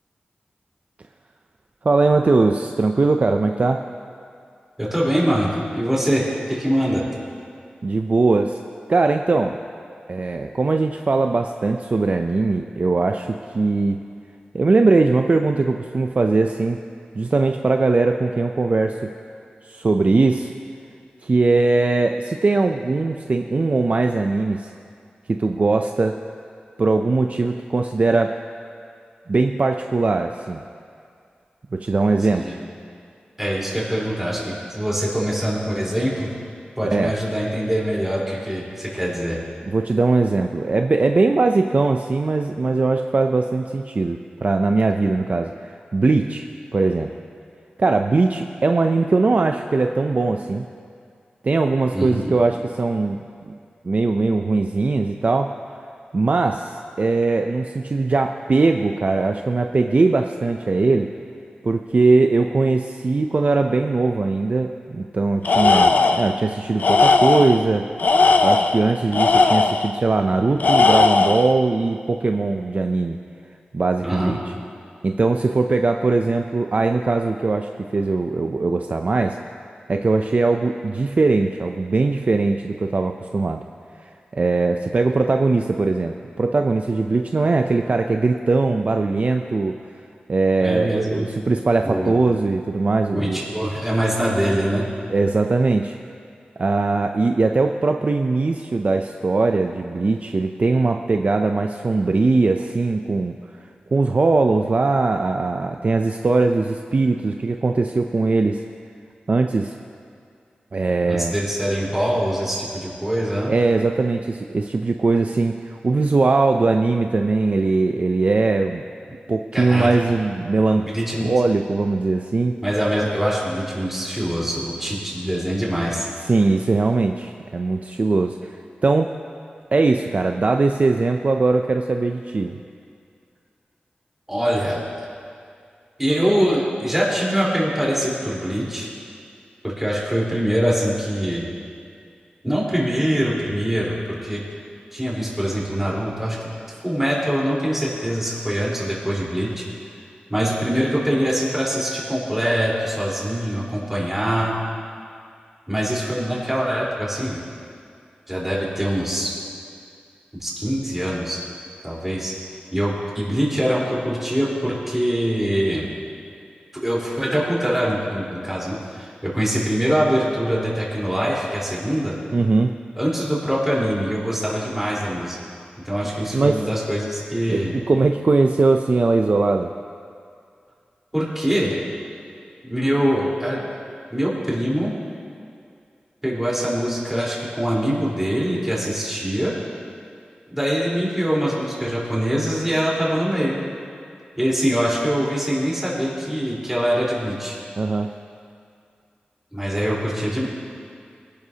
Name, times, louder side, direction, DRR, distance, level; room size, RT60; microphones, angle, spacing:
voice 1, 1.8-3.8 7.8-8.6 8.9-9.6 10.1-14.0 14.5-16.8 17.2-19.1 19.6-20.5 21.2-24.7 25.3-26.2 26.8-28.3 29.3-30.6 31.7-32.5 36.9-37.1 39.7-46.5 46.7-47.1 47.8-50.7 51.4-53.2 53.5-53.6 53.8-55.5 56.1-61.1 61.6-67.9 68.4-73.2 73.7-74.4 75.0-79.4 79.9-83.6 84.0-89.7 90.3-93.4 95.1-96.0 96.6-103.4 103.9-108.6 109.3-109.7 110.7-111.3 113.4-118.8 119.3-120.9 121.2-122.5 126.2-128.6 128.8-129.1 129.7-132.6 172.3-172.8 176.1-176.6 177.5-179.7 197.8-198.1, right 3 dB, 45° right, 5 dB, 0.4 m, -20 dB
voice 2, 4.8-7.0 32.3-32.5 33.4-36.3 36.8-39.4 51.9-52.3 74.0-74.4 90.6-91.3 91.8-92.2 93.1-94.9 111.1-113.5 119.5-120.0 120.8-121.2 122.6-126.1 134.3-135.1 136.0-138.9 139.6-141.5 142.4-144.4 144.9-146.4 146.8-149.6 150.3-154.6 155.7-157.4 158.3-159.3 160.4-161.4 161.8-162.3 162.7-165.9 166.7-172.2 173.0-175.4 175.8-177.7 181.1-181.7 182.6-183.7 184.1-184.9 186.2-189.5 190.5-193.6 194.4-197.6 199.5-200.5, equal, 10° right, -6 dB, 3.9 m, -23 dB
Tools, 65.4-66.3 66.8-67.6 68.0-69.9 70.6-71.5, left 3 dB, 60° left, 0.5 m, -17 dB
22.5 x 11.5 x 2.8 m, 2.3 s
wide cardioid pair, 95°, 3 cm